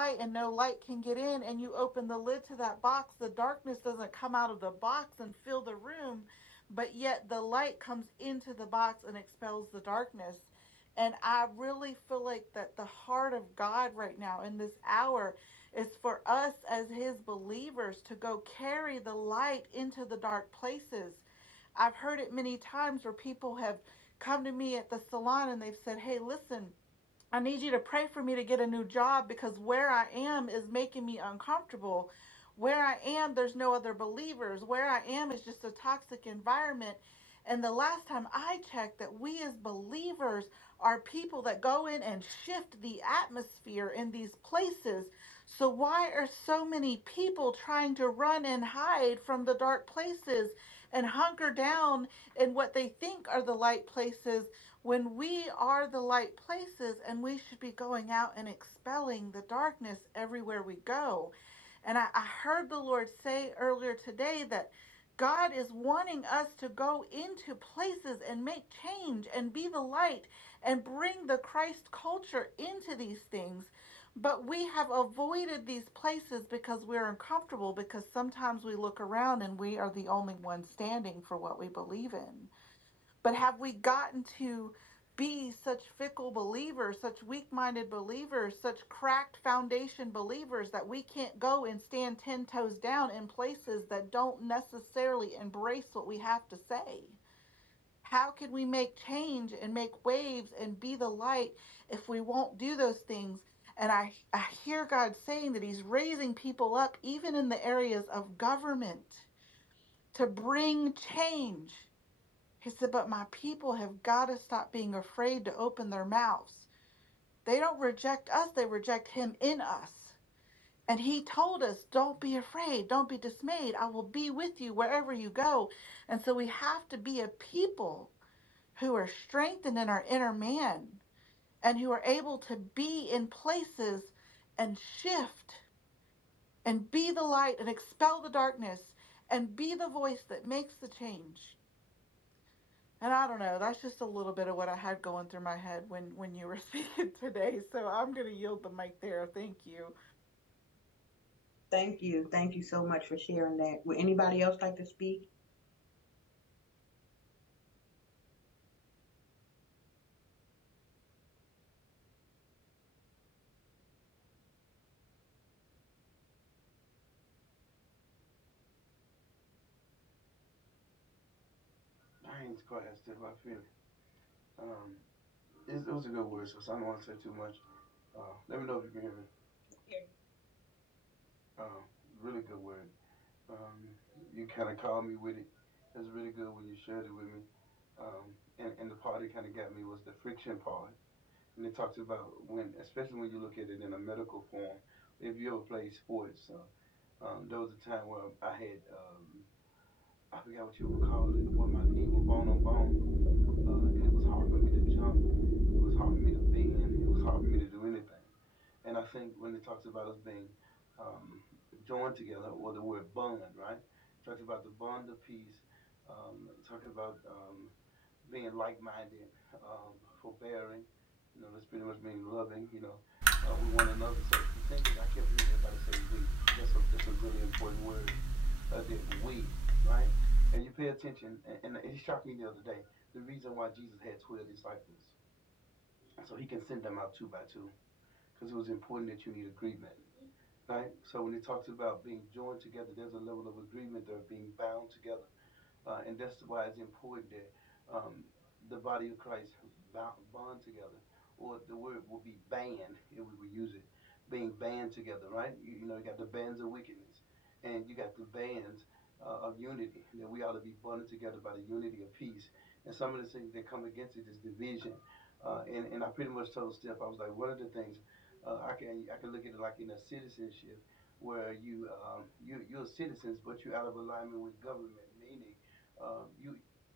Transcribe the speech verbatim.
and no light can get in, and you open the lid to that box, the darkness doesn't come out of the box and fill the room, but yet the light comes into the box and expels the darkness. And I really feel like that the heart of God right now in this hour is for us as his believers to go carry the light into the dark places. I've heard it many times where people have come to me at the salon and they've said, hey, listen, I need you to pray for me to get a new job because where I am is making me uncomfortable. Where I am, there's no other believers. Where I am is just a toxic environment. And the last time I checked, that we as believers are people that go in and shift the atmosphere in these places. So why are so many people trying to run and hide from the dark places and hunker down in what they think are the light places when we are the light places and we should be going out and expelling the darkness everywhere we go? And I, I heard the Lord say earlier today that God is wanting us to go into places and make change and be the light and bring the Christ culture into these things. But we have avoided these places because we're uncomfortable, because sometimes we look around and we are the only ones standing for what we believe in. But have we gotten to be such fickle believers, such weak-minded believers, such cracked foundation believers that we can't go and stand ten toes down in places that don't necessarily embrace what we have to say? How can we make change and make waves and be the light if we won't do those things? And I, I hear God saying that he's raising people up, even in the areas of government, to bring change. He said, but my people have got to stop being afraid to open their mouths. They don't reject us, they reject him in us. And he told us, don't be afraid, don't be dismayed. I will be with you wherever you go. And so we have to be a people who are strengthened in our inner man and who are able to be in places and shift and be the light and expel the darkness and be the voice that makes the change. And I don't know, that's just a little bit of what I had going through my head when, when you were speaking today. So I'm going to yield the mic there. Thank you. Thank you. Thank you so much for sharing that. Would anybody else like to speak? I ain't go ahead, Steph. I feel it. Um, it, it was a good word, so I don't want to say too much. Uh, let me know if you can hear me. Okay. Uh, really good word. Um, you kind of called me with it. It was really good when you shared it with me. Um, and, and the part that kind of got me was the friction part. And it talks about when, especially when you look at it in a medical form, if you ever played sports, uh, um, there was a time where I had, um, I forgot what you would call it, where my knee was bone on bone. Uh, and it was hard for me to jump. It was hard for me to bend. It was hard for me to do anything. And I think when it talks about us being um, joined together, or the word bond, right? It talks about the bond of peace. Um, talking about um, being like-minded, um, forbearing. You know, that's pretty much mean loving, you know, uh, with one another. So the thing is, I kept hearing everybody say we. That's a, that's a really important word, uh, that we, right? And you pay attention, and, and it shocked me the other day, the reason why Jesus had twelve disciples. So he can send them out two by two, because it was important that you need agreement, right? So when it talks about being joined together, there's a level of agreement there, being bound together. Uh, and that's why it's important that um, the body of Christ bond together. Or the word will be band, if we would use it, being band together, right? You, you know, you got the bands of wickedness, and you got the bands uh, of unity, that we ought to be bonded together by the unity of peace. And some of the things that come against it is division. Uh, and, and I pretty much told Steph, I was like, one of the things, uh, I can I can look at it like in a citizenship, where you, um, you, you're citizens, but you're out of alignment with government, meaning um, you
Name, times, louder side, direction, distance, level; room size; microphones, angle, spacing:
voice 1, 0.0-10.4 11.0-21.1 21.5-23.9 24.2-26.7 27.3-36.9 37.2-64.9 65.2-82.7 83.2-84.7 85.2-97.1 98.0-103.4 103.8-109.2 110.1-111.8 112.6-116.6 117.5-120.1 120.9-128.1 128.8-130.9 131.6-134.0 134.6-135.6 136.6-141.5 143.0-150.0, left 1 dB, 10° left, 0.5 m, -35 dB
voice 2, 151.7-155.2 179.9-180.0, left 3 dB, 50° left, 0.6 m, -33 dB
voice 3, 172.2-173.7 174.6-175.0 175.5-179.3 181.6-185.4 185.9-187.4 188.0-190.9 191.3-196.7 197.2-199.4 199.7-199.8 200.3-203.0 203.6-205.2 205.8-211.5 211.7-220.8 221.3-229.5 229.8-235.1 236.0-237.7 238.1-248.3 248.6-257.1 257.4-276.6, right 2 dB, 20° right, 1.3 m, -45 dB
sound 1, 200.8-207.6, equal, 50° right, 1.3 m, -28 dB
sound 2, 223.2-230.6, right 3 dB, 80° right, 0.5 m, -31 dB
2.8 x 2.3 x 2.4 m
head